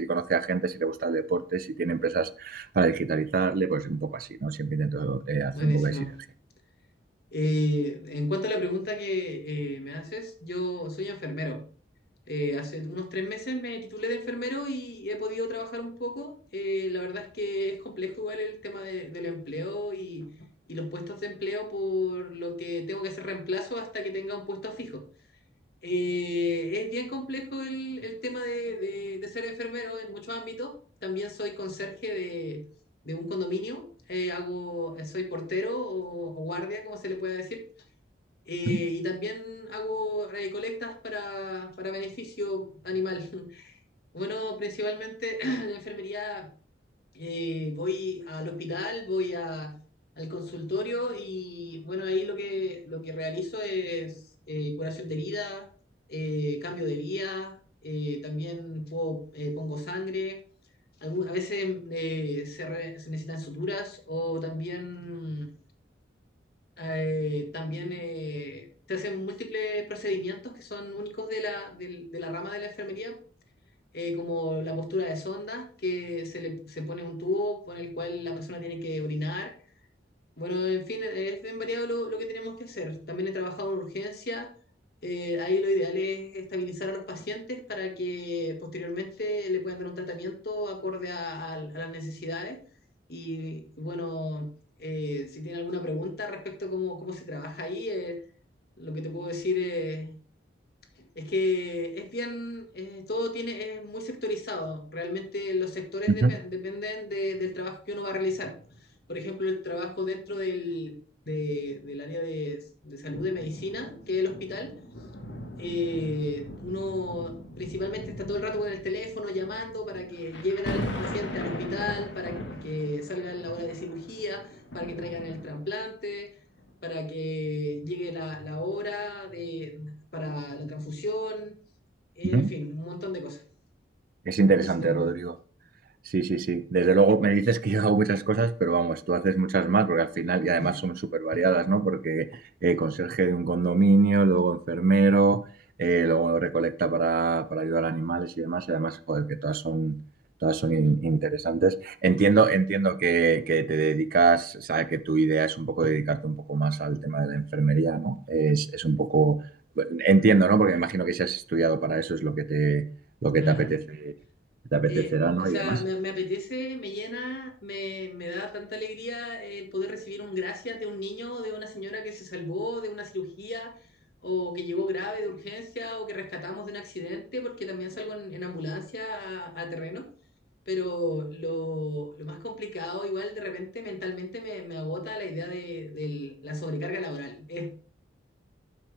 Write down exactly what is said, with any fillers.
Si conoce a gente, si le gusta el deporte, si tiene empresas para digitalizarle, pues un poco así, ¿no? Siempre intento eh, hacer Buenísimo. un poco de sinergia. Eh, en cuanto a la pregunta que eh, me haces, yo soy enfermero. Eh, hace unos tres meses me titulé de enfermero y he podido trabajar un poco. Eh, la verdad es que es complejo igual el tema de, del empleo y, y los puestos de empleo, por lo que tengo que hacer reemplazo hasta que tenga un puesto fijo. Eh, es bien complejo el, el tema de, de, de ser enfermero en muchos ámbitos. También soy conserje de, de un condominio, eh, hago, soy portero o, o guardia, como se le puede decir, eh, y también hago eh, colectas para, para beneficio animal. Bueno, principalmente en la enfermería eh, voy al hospital, voy a, al consultorio y bueno, ahí lo que, lo que realizo es Eh, curación de heridas, eh, cambio de vía, eh, también puedo, eh, pongo sangre, algunas veces eh, se, re, se necesitan suturas o también, eh, también eh, se hacen múltiples procedimientos que son únicos de la, de, de la rama de la enfermería, eh, como la postura de sonda, que se, le, se pone un tubo con el cual la persona tiene que orinar. Bueno, en fin, es bien variado lo, lo que tenemos que hacer. También he trabajado en urgencia. Eh, ahí lo ideal es estabilizar a los pacientes para que posteriormente le puedan dar un tratamiento acorde a, a, a las necesidades. Y bueno, eh, si tienen alguna pregunta respecto a cómo, cómo se trabaja ahí, eh, lo que te puedo decir es, es que es bien, eh, todo tiene, es muy sectorizado. Realmente los sectores de, dependen de, del trabajo que uno va a realizar. Por ejemplo, el trabajo dentro del, de, del área de, de salud de medicina, que es el hospital, eh, uno principalmente está todo el rato con el teléfono llamando para que lleven al paciente al hospital, para que salga en la hora de cirugía, para que traigan el trasplante, para que llegue la, la hora de, para la transfusión, en fin, un montón de cosas. Es interesante, Rodrigo. Sí, sí, sí. Desde luego me dices que yo hago muchas cosas, pero vamos, tú haces muchas más, porque al final, y además son súper variadas, ¿no? Porque eh, conserje de un condominio, luego enfermero, eh, luego recolecta para, para ayudar a animales y demás, y además, joder, que todas son, todas son in, interesantes. Entiendo, entiendo que, que te dedicas, o sea, que tu idea es un poco dedicarte un poco más al tema de la enfermería, ¿no? Es, es un poco, entiendo, ¿no? Porque me imagino que si has estudiado para eso es lo que te, lo que te apetece. ¿Te apetecerá, eh, no? O sea, me, me apetece, me llena, me, me da tanta alegría eh, poder recibir un gracias de un niño, de una señora que se salvó de una cirugía o que llegó grave de urgencia o que rescatamos de un accidente, porque también salgo en, en ambulancia a, a terreno. Pero lo, lo más complicado, igual de repente mentalmente me, me agota la idea de, de la sobrecarga laboral. Es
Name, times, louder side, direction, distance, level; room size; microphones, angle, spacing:
voice 1, 0.0-6.1 38.7-38.8 106.1-106.3 132.3-132.5 134.3-135.4 136.1-142.3 142.6-145.4 145.8-150.0 150.4-159.4 159.8-162.9 163.2-164.1 164.7-165.8, right 4 dB, 50° right, 0.4 m, -24 dB
voice 2, 5.5-6.1 7.3-11.6 12.3-20.3 20.7-25.0 25.8-30.7 31.0-32.6 33.0-37.6 38.5-43.7 44.1-46.5 47.1-49.7 50.2-54.1 54.5-55.6 56.1-57.5 57.8-60.4 61.0-65.5 66.8-73.2 73.9-79.5 80.4-84.5 85.0-92.6 93.1-94.5 94.8-98.2 98.8-100.1 101.1-108.6 109.1-110.9 111.3-114.7 115.6-126.3 126.8-131.5 132.2-133.4 134.6-135.1 140.6-140.8 150.7-151.0 163.4-163.8 164.9-165.1 165.4-173.7 174.2-180.0 180.7-187.7, left 1 dB, 55° left, 1.6 m, -33 dB
sound 1, 113.1-125.9 126.6-126.7, equal, 75° left, 1.6 m, -39 dB
12.0 x 5.9 x 3.4 m
head